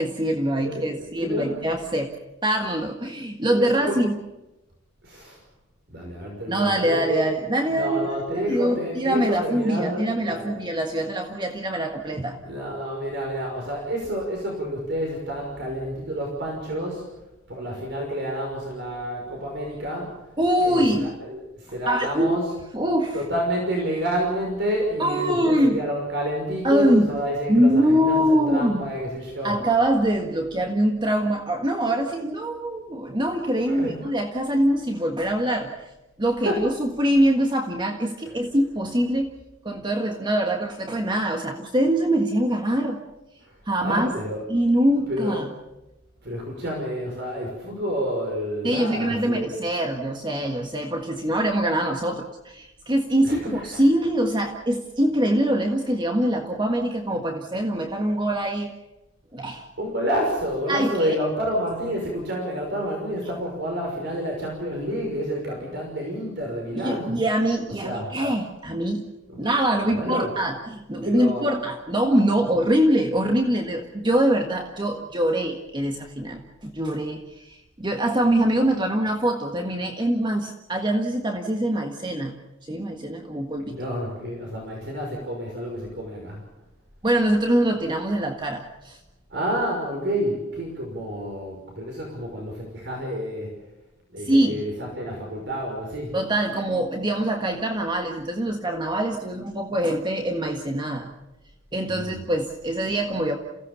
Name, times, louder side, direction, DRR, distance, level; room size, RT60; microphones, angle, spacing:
voice 1, 0.0-2.1 2.4-4.1 6.5-12.4 20.4-21.1 21.8-22.4 22.7-23.2 25.0-25.8 26.6-27.1 27.5-28.9 29.4-35.9 36.2-39.3 39.6-43.0 43.6-44.1 44.5-45.5 48.6-58.7 59.3-59.7 60.7-61.1 66.8-69.1 69.4-82.4 82.7-83.7 87.0-89.0 94.2-94.6 96.1-101.1 101.7-103.4, right 1 dB, 25° right, 3 dB, 1.6 m, -24 dB
voice 2, 1.2-1.6 3.5-4.0 5.0-5.4 5.9-7.3 7.7-10.5 12.4-17.1 17.5-20.2 20.6-22.5 23.1-29.6 33.6-34.0 36.4-36.6 43.4-44.4 45.1-45.4 46.2-49.5 53.2-53.7 59.8-67.2 67.8-68.1 69.3-69.5 69.9-70.3 71.0-71.5 72.3-72.5 83.6-86.4 89.3-93.5 94.1-96.1 101.9-102.2, equal, 60° right, 0 dB, 5.9 m, -29 dB
28.5 x 17.0 x 7.0 m, 0.99 s
head